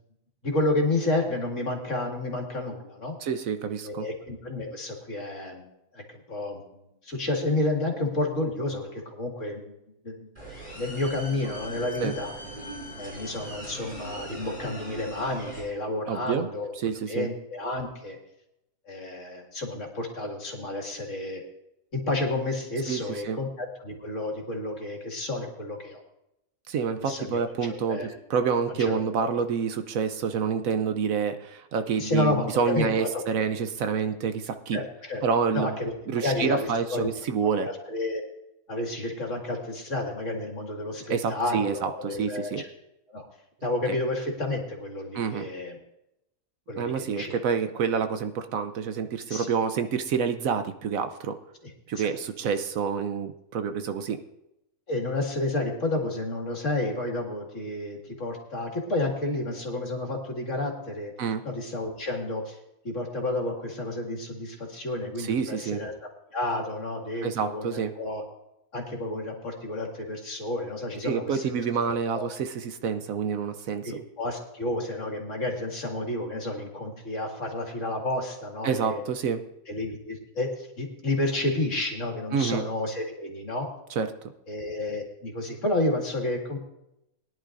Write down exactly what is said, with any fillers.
Di quello che mi serve non mi manca non mi manca nulla, no, Sì, sì, e capisco. quindi per me questo qui è ecco un po' successo e mi rende anche un po' orgoglioso perché comunque n nel mio cammino, no, nella Sì, vita, ehm, mi sono insomma rimboccandomi le maniche, ovvio. lavorando Sì, sì, sì. duramente anche, ehm, insomma mi ha portato insomma ad essere in pace con me Sì, stesso sì, e sì. contento di quello di quello che che sono e quello che ho. Sì, ma infatti poi Essenzialmente appunto p cioè proprio anch'io quando ragionando parlo di successo, cioè non intendo dire, uhm, che sì, no, no, bi ma ho bisogna capito, no, essere necessariamente chissà chi, certo, certo. però No, il anche perché magari riuscire a fare avresti ciò poi che si cercato anche vuole. altre avresti cercato anche altre strade, magari nel mondo dello Esa sì, spettacolo, esatto, nel sì, sì, sì. eccetera, no, t'avevo Sì. capito perfettamente quello lì Mh-mh. che quello Eh, lì ma che sì, perché dicevi. poi è quella la cosa importante, cioè sentirsi Sì, proprio sentirsi realizzati più che altro, sì, più che il sì, sì. successo, mhmm, proprio preso così. E non essere sai che poi dopo se non lo sei, poi dopo ti ti porta che poi anche lì penso come sono fatto di carattere, Mh. no, ti stavo dicendo, ti porta poi dopo a questa cosa di insoddisfazione, quindi Sì, ti fa sì, essere sì. arrabbiato, no, dentro, Esatto, con un sì. po' anche poi con i rapporti con le altre persone, no, sai ci Sì, sono che poi queste ti vivi persone un male la tua po' stessa esistenza, quindi non ha sì, un senso. po' astiose, no, che magari senza motivo, che ne so, li incontri a far la fila alla posta, no, e Esatto, sì. e li e li li percepisci, no, che non Mh-mh. sono sereni, no, Certo. ehm, di così. Però io penso che com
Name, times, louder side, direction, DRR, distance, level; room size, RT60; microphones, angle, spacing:
voice 1, 0.4-3.2 3.8-5.7 5.9-6.6 7.0-9.8 10.0-10.3 10.8-12.3 13.0-16.7 17.0-18.2 18.9-21.4 21.9-26.0 27.0-28.2 28.8-29.3 32.0-33.1 34.7-35.2 35.5-37.1 37.6-38.2 38.7-41.0 41.3-42.7 43.1-43.2 43.6-45.8 46.7-47.4 49.3-49.5 51.9-52.1 54.9-61.1 61.4-62.6 62.8-65.9 66.3-68.2 68.7-71.6 72.1-72.3 73.8-79.0 79.7-83.7 84.5-86.6, left 2 dB, 55° left, 1 dB, 2.3 m, -30 dB
voice 2, 3.2-4.1 12.0-12.1 16.1-16.5 16.8-17.3 22.9-23.4 26.7-34.8 35.2-35.7 36.1-37.7 41.1-42.6 43.9-44.0 45.1-45.5 46.8-51.4 51.9-54.2 61.2-61.4 65.2-65.8 67.2-67.9 71.0-74.0 78.6-79.4 82.3-82.6 84.0-84.1, right 6 dB, 70° right, 9 dB, 1.1 m, -28 dB
sound 1, 10.4-15.6, right 1 dB, 30° right, 5.3 m, -40 dB
20.5 x 11.0 x 2.6 m, 0.86 s
omnidirectional pair, 1.6 m